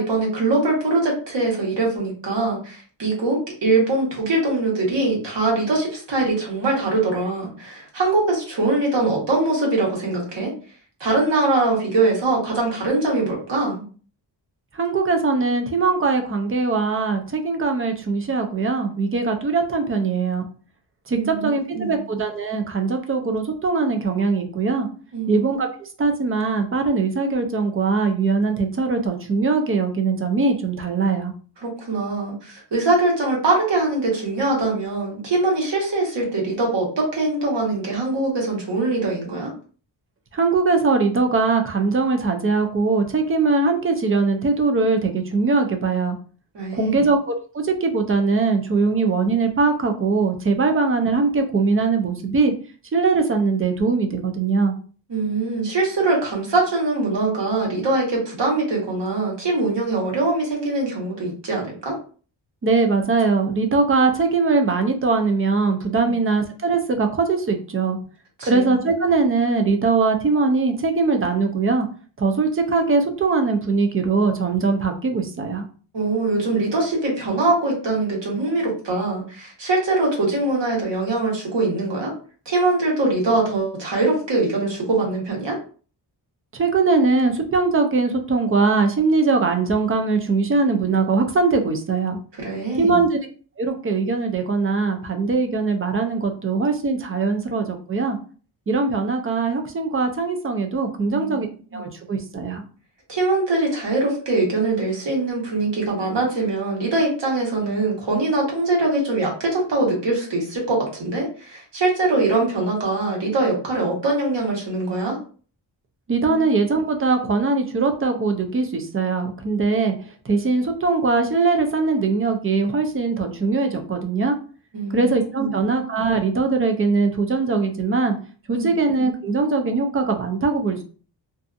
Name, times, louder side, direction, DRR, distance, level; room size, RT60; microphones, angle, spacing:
voice 1, 0.0-10.5 11.0-13.8 21.1-22.0 25.1-25.4 31.6-39.5 46.5-47.0 55.1-62.0 66.0-66.2 68.4-68.7 75.9-82.1 82.5-85.6 92.4-93.0 101.1-101.4 101.7-101.8 103.1-115.2 116.3-116.4 124.7-125.5 128.5-128.8, right 2 dB, 70° right, -2 dB, 1.2 m, -22 dB
voice 2, 14.7-20.5 21.1-24.9 25.3-31.3 40.3-46.2 46.7-52.5 52.9-54.7 62.6-68.0 68.4-71.9 72.2-75.6 86.5-92.2 92.8-93.2 93.6-98.2 98.7-101.5 101.7-102.6 116.1-119.9 120.3-124.3 124.9-128.2 128.5-130.8, right 4 dB, 30° right, 5 dB, 0.4 m, -21 dB
2.6 x 2.3 x 2.5 m, 0.40 s
wide cardioid pair, 165°, 45 cm